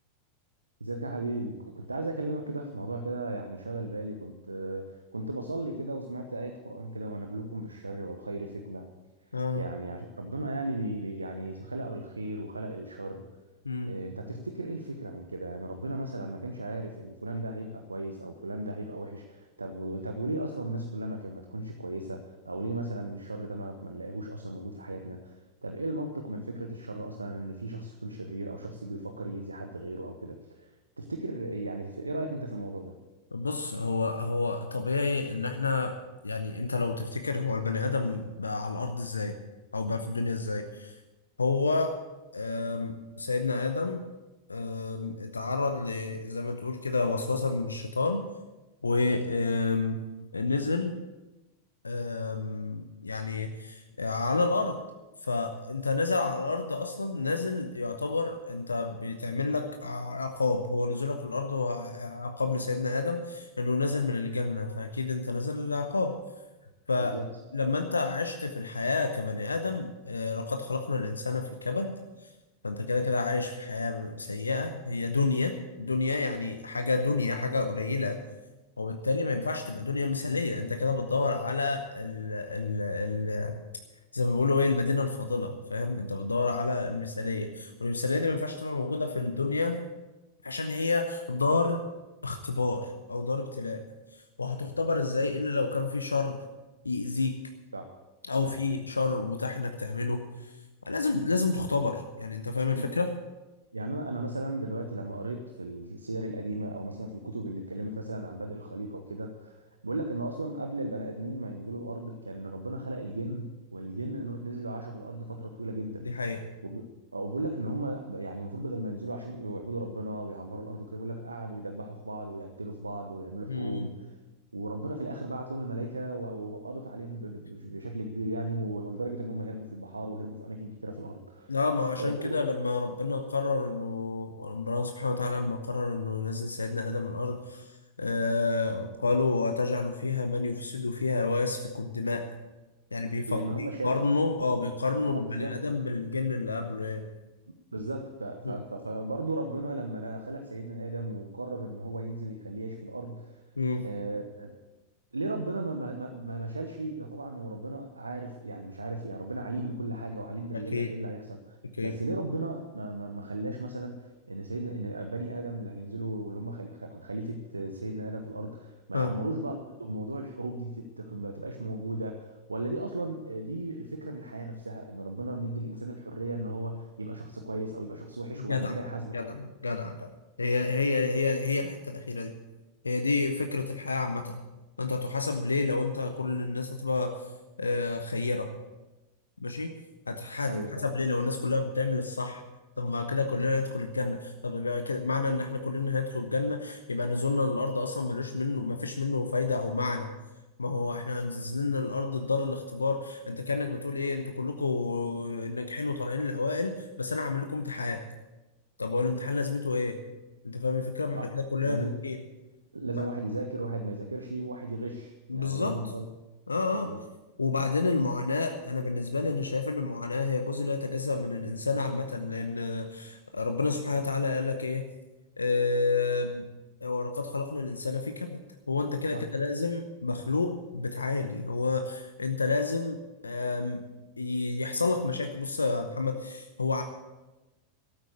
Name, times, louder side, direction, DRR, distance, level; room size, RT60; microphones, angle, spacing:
voice 1, 0.8-8.9 9.5-13.3 13.8-30.7 31.0-33.0 67.0-67.3 97.7-97.9 98.4-98.6 102.8-102.9 103.7-116.1 116.6-116.8 117.1-124.2 124.5-131.5 132.0-132.4 143.3-144.1 145.1-145.5 147.7-153.4 153.8-154.5 155.1-161.6 161.8-179.3 190.4-190.9 211.1-211.3 211.6-212.0 212.7-216.1 216.7-217.0 229.1-229.3, right 2 dB, 80° right, 4 dB, 1.0 m, -36 dB
voice 2, 9.3-9.7 13.6-14.0 33.3-36.0 36.2-39.3 39.7-41.0 41.4-42.0 42.3-44.0 44.5-48.3 48.8-50.0 50.3-51.0 51.8-54.8 55.2-66.2 66.9-67.2 67.5-72.3 72.6-78.2 78.8-83.6 84.1-89.8 90.4-91.8 92.2-93.8 94.1-96.4 96.8-97.4 98.3-100.5 100.9-103.1 116.0-116.4 123.5-123.9 131.5-142.2 142.9-147.0 148.4-148.6 153.6-153.9 160.5-160.9 161.8-162.0 168.9-169.2 178.3-178.8 179.1-180.1 180.4-182.3 182.8-184.4 184.8-187.3 187.6-188.5 189.4-189.7 190.1-190.6 190.8-192.4 192.8-200.1 200.6-208.0 208.8-210.0 210.4-212.2 213.0-213.1 215.3-215.8 216.5-216.9 217.4-224.8 225.4-226.5 226.8-228.4 228.7-233.8 234.2-236.8, left 3 dB, 80° left, 7 dB, 0.8 m, -29 dB
13.0 x 8.8 x 8.1 m, 1.1 s
figure-of-eight pair, 90°, 0 cm